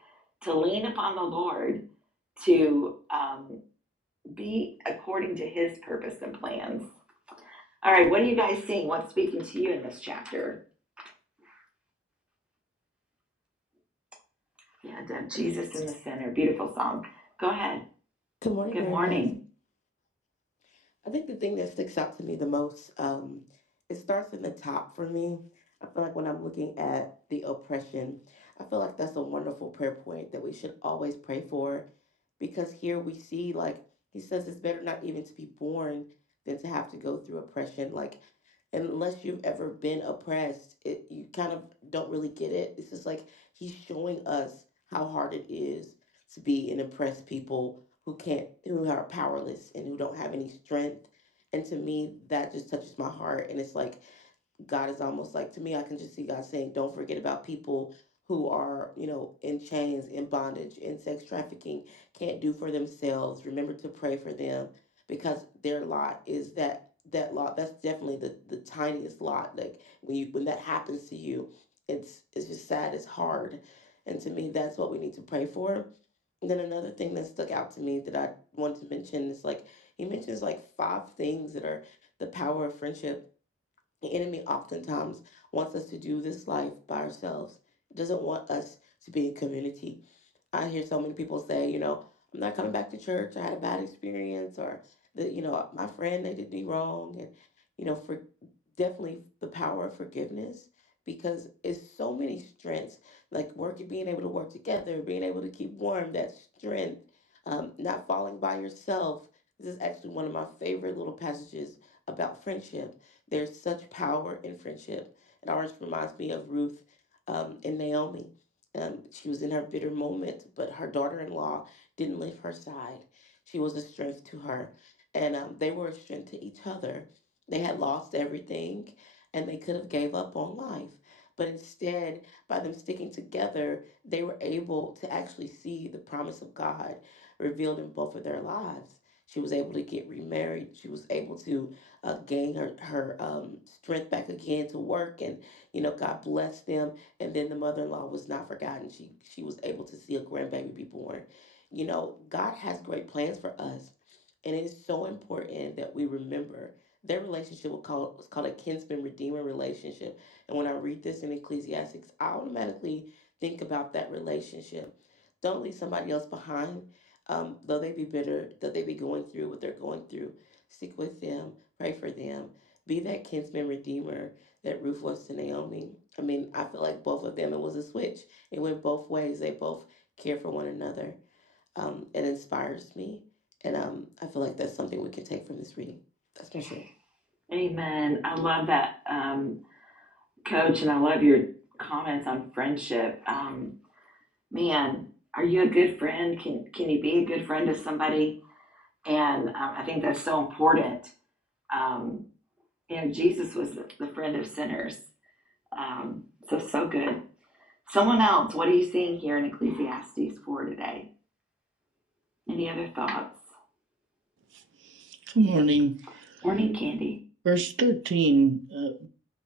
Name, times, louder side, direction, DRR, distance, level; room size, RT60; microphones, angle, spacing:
voice 1, 0.4-1.8 2.4-3.6 4.2-6.8 7.5-10.6 11.0-11.1 14.8-17.0 17.4-17.8 18.7-19.3 186.6-186.7 187.5-189.5 190.4-191.4 191.8-193.7 194.5-195.0 195.3-198.3 199.0-201.0 201.7-202.2 202.9-204.9 205.7-206.2 206.5-207.2 207.9-211.0 212.5-213.3 216.4-217.2, equal, 5° right, 1 dB, 0.6 m, -27 dB
voice 2, 18.4-19.2 21.0-23.4 23.9-25.4 25.8-31.8 32.4-33.7 34.1-36.0 36.5-38.1 38.7-40.6 40.8-44.5 44.9-45.9 46.3-47.7 48.1-51.0 51.5-54.3 54.6-57.9 58.3-64.7 65.1-66.8 67.1-71.4 71.9-75.8 76.4-83.2 84.0-87.5 87.9-88.7 89.0-89.9 90.5-92.0 92.3-94.8 95.1-97.3 97.8-98.2 98.8-99.2 99.5-100.6 101.1-106.9 107.5-109.2 109.6-111.7 112.1-112.9 113.3-115.0 115.4-116.7 117.3-118.3 118.7-123.0 123.5-127.0 127.5-133.8 134.0-138.9 139.3-153.8 154.4-156.7 157.0-161.9 162.2-163.0 163.4-164.9 165.4-166.8 167.3-170.3 171.0-171.5 171.8-172.5 172.9-174.3 174.6-179.8 180.2-181.1 181.8-183.2 183.6-185.9 186.4-186.9, left 2 dB, 40° left, 7 dB, 0.4 m, -33 dB
voice 3, 215.3-216.0 217.4-219.1, right 2 dB, 75° right, 10 dB, 0.4 m, -23 dB
3.0 x 2.8 x 3.1 m, 0.36 s
head